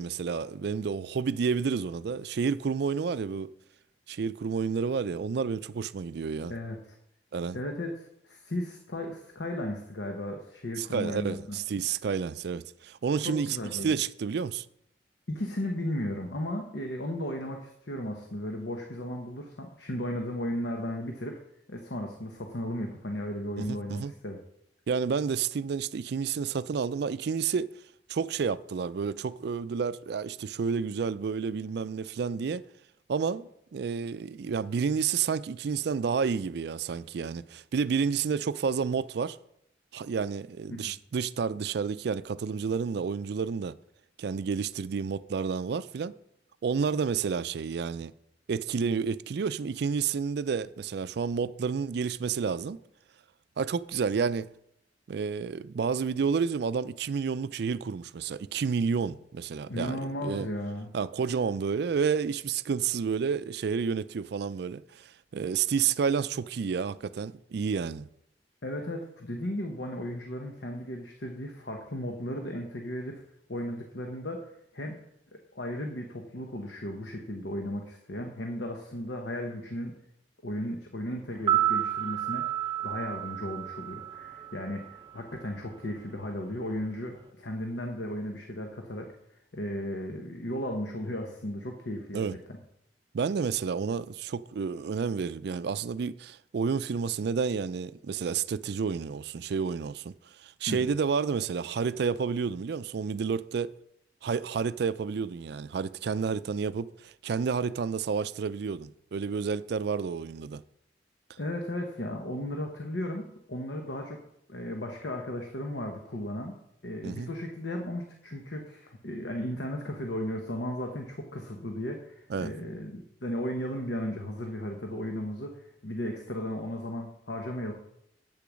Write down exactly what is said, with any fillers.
Mesela benim de o hobi diyebiliriz ona da. Şehir kurma oyunu var ya, bu şehir kurma oyunları var ya, onlar benim çok hoşuma gidiyor ya. Evet. Eren. Evet, evet. Sea Sty- Skylines'tı galiba şehir Sky, kurma oyunun evet. adı. Cities Skylines, evet. Onun şimdi Çok ikisi, güzel bir ikisi de oyun. çıktı, biliyor musun? İkisini bilmiyorum ama e, onu da oynamak istiyorum aslında. Böyle boş bir zaman bulursam. Şimdi oynadığım oyunlardan bitirip e, sonrasında satın alım yapıp hani öyle bir Hı hı, oyunda hı oynamak hı. isterim. Yani ben de Steam'den işte ikincisini satın aldım. Ha, ikincisi çok şey yaptılar, böyle çok övdüler ya, işte şöyle güzel böyle bilmem ne falan diye. Ama e, ya birincisi sanki ikincisinden daha iyi gibi ya, sanki yani. Bir de birincisinde çok fazla mod var. Ha- Yani Hı e, hı. dış dış tar dışarıdaki yani katılımcıların da oyuncuların da kendi geliştirdiği modlardan var filan. Onlar da mesela şey yani etkiliyor etkiliyor. Şimdi ikincisinde de mesela şu an modların gelişmesi lazım. Ha, çok güzel yani. Ee, bazı videolar izliyorum. Adam iki milyonluk şehir kurmuş mesela. iki milyon mesela. Yani İnanılmaz e, ya. ha, kocaman böyle ve hiçbir sıkıntısız böyle şehri yönetiyor falan böyle. Ee, Cities Skylines çok iyi ya, hakikaten iyi yani. Evet, evet, dediğim gibi bu hani oyuncuların kendi geliştirdiği farklı modları da entegre edip oynadıklarında hem ayrı bir topluluk oluşuyor bu şekilde oynamak isteyen hem de aslında hayal gücünün oyun, oyuna entegre edip geliştirilmesine daha yardımcı olmuş oluyor. Yani hakikaten çok keyifli bir hal alıyor. Oyuncu kendinden de oyuna bir şeyler katarak eee, yol almış oluyor aslında. Çok keyifli Evet. gerçekten. Ben de mesela ona çok e, önem veririm. Yani aslında bir oyun firması neden yani mesela strateji oyunu olsun, şey oyunu olsun. Hı hı. Şeyde de vardı mesela, harita yapabiliyordun, biliyor musun? O Middle-earth'te ha- harita yapabiliyordun yani. Harita, kendi haritanı yapıp kendi haritanda savaştırabiliyordun. Öyle bir özellikler vardı o oyunda da. Evet, evet, ya onları hatırlıyorum. Onları daha çok e, başka arkadaşlarım vardı kullanan. Hı E, biz hı. o şekilde yapmamıştık çünkü e, yani internet kafede oynuyoruz. Zaman zaten çok kısıtlı diye. E, Evet. hani oynayalım bir an önce hazır bir haritada oyunumuzu. Bir de ekstradan ona zaman harcamayalım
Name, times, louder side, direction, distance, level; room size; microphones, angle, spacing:
voice 1, 0.0-3.5 4.1-6.5 7.3-7.6 10.8-14.7 23.6-24.1 24.9-27.7 28.1-32.7 33.1-39.4 39.9-43.8 44.2-46.1 46.6-48.1 48.5-52.8 53.6-54.5 55.1-60.5 60.9-68.1 92.1-92.4 93.1-103.8 104.2-110.6 117.0-117.3 122.3-122.5, right 6 dB, 60° right, 0.4 m, -30 dB
voice 2, 7.5-11.6 13.2-13.9 15.3-21.4 21.7-24.4 40.7-41.0 59.7-60.9 68.6-73.2 73.5-75.0 75.5-80.0 80.4-82.4 82.8-89.2 89.5-92.6 100.7-100.9 111.4-114.2 114.5-116.5 116.8-127.7, left 1 dB, 70° left, 1.1 m, -35 dB
sound 1, 81.3-85.5 85.8-85.9, right 12 dB, 25° right, 0.6 m, -31 dB
8.6 x 6.8 x 6.2 m
head